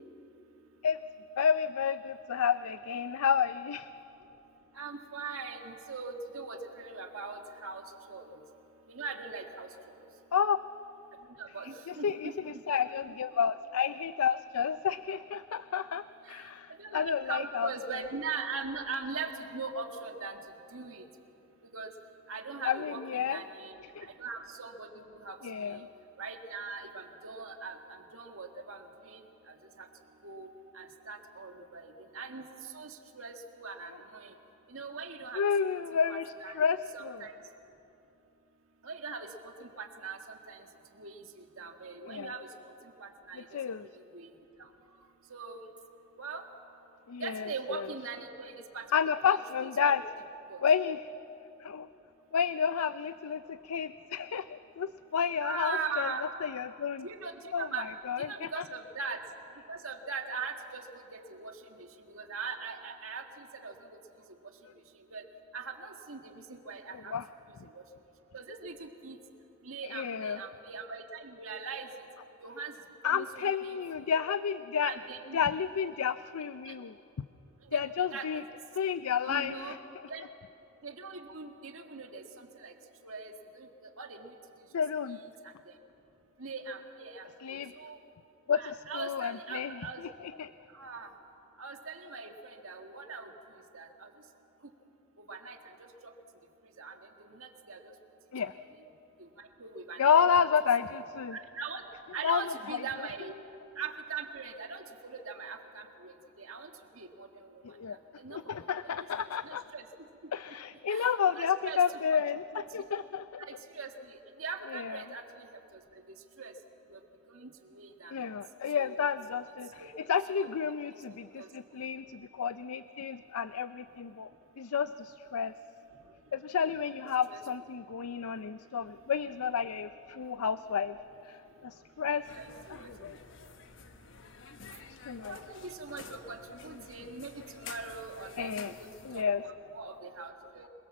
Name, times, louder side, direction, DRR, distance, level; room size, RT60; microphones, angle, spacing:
voice 1, 1.4-3.9 10.3-10.6 11.9-17.7 22.6-23.4 24.0-24.1 25.4-25.8 35.3-37.2 42.1-42.3 43.5-43.9 47.1-47.9 48.9-50.0 50.6-51.0 51.6-51.9 52.3-56.1 56.4-57.1 57.5-58.6 66.9-67.3 69.8-70.4 73.0-74.9 75.3-76.9 77.7-78.4 78.7-79.8 84.7-85.2 87.4-87.7 88.5-89.9 90.2-90.5 98.3-98.5 100.0-101.4 102.2-102.5 107.6-108.0 108.3-109.6 110.3-112.4 112.7-113.5 114.7-115.0 118.1-124.3 124.6-125.5 126.3-131.0 131.3-132.2 132.7-133.2 135.0-135.4 138.4-138.7 139.0-139.4, left 7 dB, 90° left, 13 dB, 0.5 m, -30 dB
voice 2, 4.8-8.3 8.9-10.0 11.4-12.6 13.1-13.2 16.3-16.4 16.8-20.4 20.7-21.0 21.7-21.9 22.3-23.8 24.2-25.4 25.6-25.9 26.2-29.9 30.2-30.5 30.7-32.5 32.7-34.3 34.7-35.4 36.1-36.6 36.9-37.3 38.8-39.3 39.6-40.7 41.0-42.5 43.0-43.5 43.8-44.3 45.3-45.7 46.2-46.4 47.2-48.9 49.2-50.0 50.5-50.6 55.4-56.2 57.0-57.3 57.6-57.9 58.2-59.2 59.7-60.8 61.1-63.7 65.1-65.2 65.5-67.1 67.7-67.8 68.3-69.2 69.6-71.9 72.4-72.7 73.0-73.3 73.6-74.2 74.8-75.4 76.7-76.8 77.7-77.8 78.1-78.4 79.2-79.8 80.1-80.2 80.8-82.7 83.0-83.7 84.0-84.3 85.1-85.3 86.4-88.0 88.5-90.0 90.7-91.1 91.6-93.3 93.7-94.1 95.3-95.7 96.0-96.1 96.8-96.9 97.3-97.9 99.2-99.3 99.6-100.2 101.3-101.8 102.1-103.4 103.8-106.7 107.0-107.5 108.2-108.9 109.4-109.8 110.9-111.8 112.1-112.2 112.5-112.6 113.4-115.5 116.4-116.5 116.9-117.0 117.3-118.1 118.7-119.0 119.8-119.9 120.4-120.5 121.3-121.5 127.3-127.4 132.3-132.9 135.2-140.7, right 4 dB, 70° right, 4 dB, 1.9 m, -41 dB
sound 1, 132.2-139.2, left 5 dB, 60° left, 1.1 m, -50 dB
27.0 x 22.0 x 7.3 m, 3.0 s
head